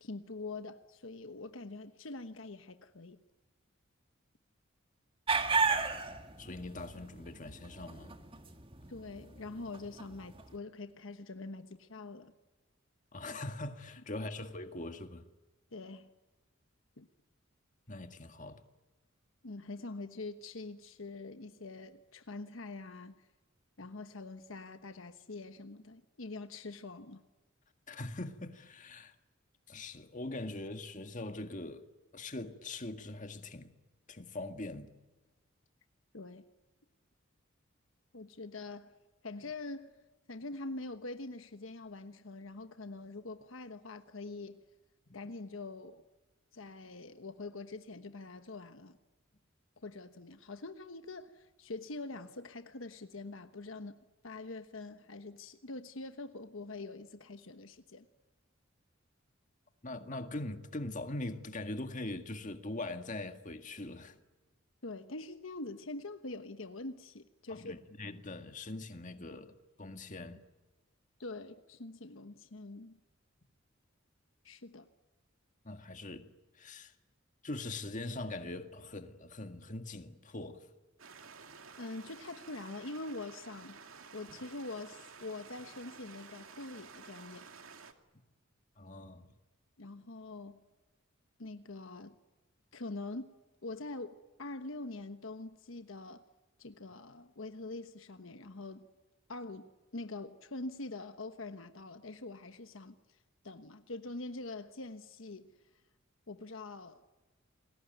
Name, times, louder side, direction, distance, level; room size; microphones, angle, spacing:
voice 1, 0.0-3.2 8.9-12.3 15.7-16.1 17.0-17.1 19.4-23.1 23.8-27.2 36.1-36.4 38.1-38.9 39.2-40.0 40.3-44.6 45.1-46.0 46.5-49.0 49.8-54.0 54.2-58.1 64.8-67.8 71.2-73.0 74.4-74.9 81.8-83.8 84.1-87.5 89.8-90.6 91.4-92.2 92.7-93.3 93.6-96.2 96.6-98.9 99.3-103.0 103.4-105.5 106.3-107.0, left 2 dB, 75° left, 1.2 m, -44 dB
sound 1, 5.3-10.5, right 4 dB, 25° right, 2.0 m, -32 dB
voice 2, 6.4-8.2 13.1-15.3 17.9-18.6 27.9-29.2 29.7-31.8 32.1-33.7 34.1-34.9 45.1-45.2 59.8-64.2 67.5-70.4 75.6-76.9 77.4-80.7 88.8-89.3, left 2 dB, 40° left, 1.9 m, -42 dB
sound 2, 81.0-87.9, right 5 dB, 85° right, 2.4 m, -52 dB
29.5 x 21.0 x 9.3 m
head